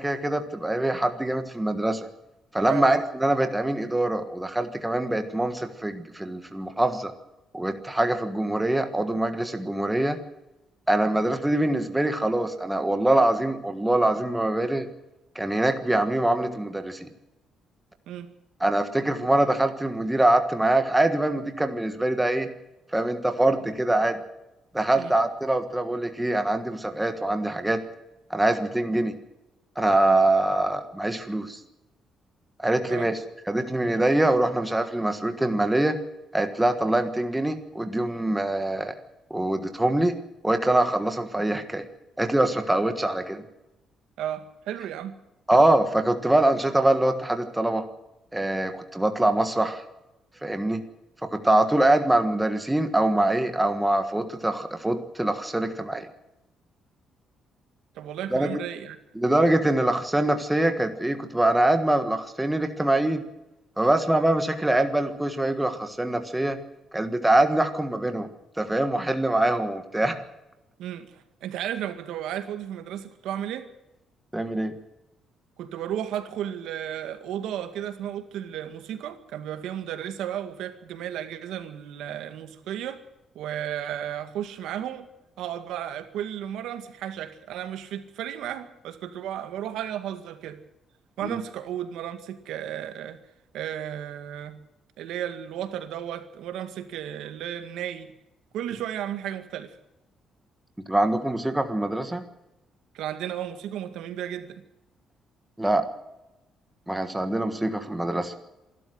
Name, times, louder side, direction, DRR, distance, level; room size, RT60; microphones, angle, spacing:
voice 1, 0.0-2.0 2.5-7.1 7.5-10.2 10.9-14.9 15.3-17.1 18.6-22.5 22.9-24.2 24.7-27.8 28.3-29.1 29.8-31.6 32.6-33.2 33.5-36.0 36.3-38.9 39.3-40.1 40.4-41.9 42.2-43.4 45.5-47.8 48.3-49.8 50.4-50.8 51.2-56.1 58.3-58.6 59.1-63.2 63.8-66.6 66.9-68.3 68.6-70.2 74.3-74.7 91.3-91.4 100.9-102.2 105.6-105.9 106.9-108.3, right 1 dB, 5° right, 7 dB, 1.5 m, -24 dB
voice 2, 44.2-45.2 57.9-59.0 70.8-73.7 75.6-83.0 83.4-85.1 85.4-90.6 91.2-93.2 93.5-94.6 95.0-98.1 98.5-99.7 102.9-104.6, right 10 dB, 85° right, 9 dB, 2.0 m, -34 dB
26.5 x 12.5 x 8.0 m, 0.96 s
cardioid pair, 160°, 0 cm